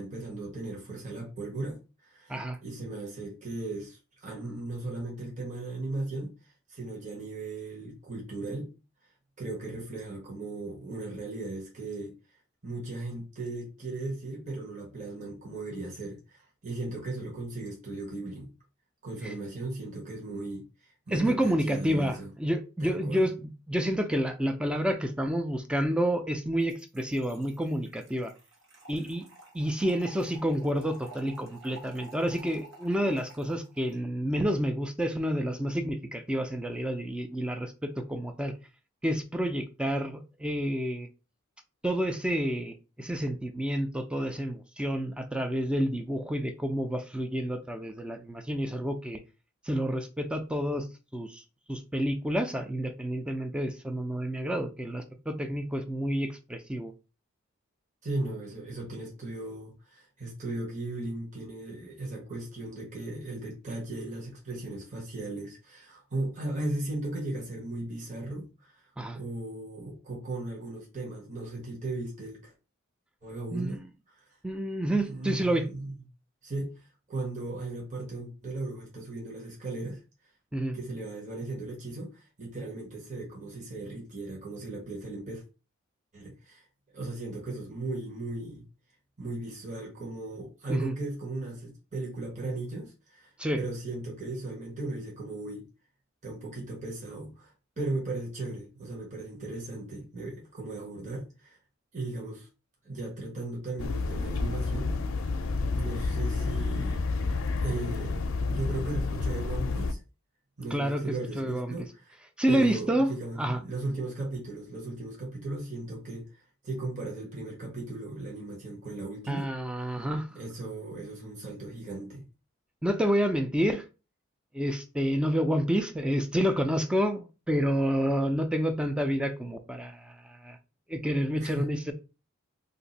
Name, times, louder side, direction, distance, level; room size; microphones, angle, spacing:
voice 1, 0.0-8.7 9.4-12.1 12.6-18.5 19.0-20.6 21.1-22.3 22.8-23.3 58.0-68.8 69.1-72.5 73.2-73.8 75.1-75.9 76.4-80.0 80.7-85.4 86.1-86.7 86.9-88.6 89.2-93.3 93.6-95.7 96.2-101.6 101.9-102.5 102.8-104.9 105.2-105.4 105.7-107.0 107.6-110.0 110.6-112.1 112.5-119.5 119.8-120.1 120.3-122.2 131.4-131.7, right 2 dB, 35° right, 1.0 m, -37 dB
voice 2, 21.1-28.3 28.9-29.3 29.5-38.5 39.0-41.1 41.8-49.2 49.6-50.9 51.1-51.4 51.7-56.9 69.0-69.2 73.5-73.8 74.4-75.7 80.5-80.8 90.7-90.9 93.4-93.6 110.7-111.7 112.4-113.1 113.4-113.6 119.3-120.3 122.8-123.8 124.5-130.6 130.9-131.9, equal, 5° right, 0.3 m, -29 dB
Trickle dribble / Fill (with liquid), 26.6-34.0, right 2 dB, 65° right, 1.3 m, -51 dB
sound 1, 103.8-109.9, left 3 dB, 80° left, 0.5 m, -30 dB
2.6 x 2.4 x 4.0 m
head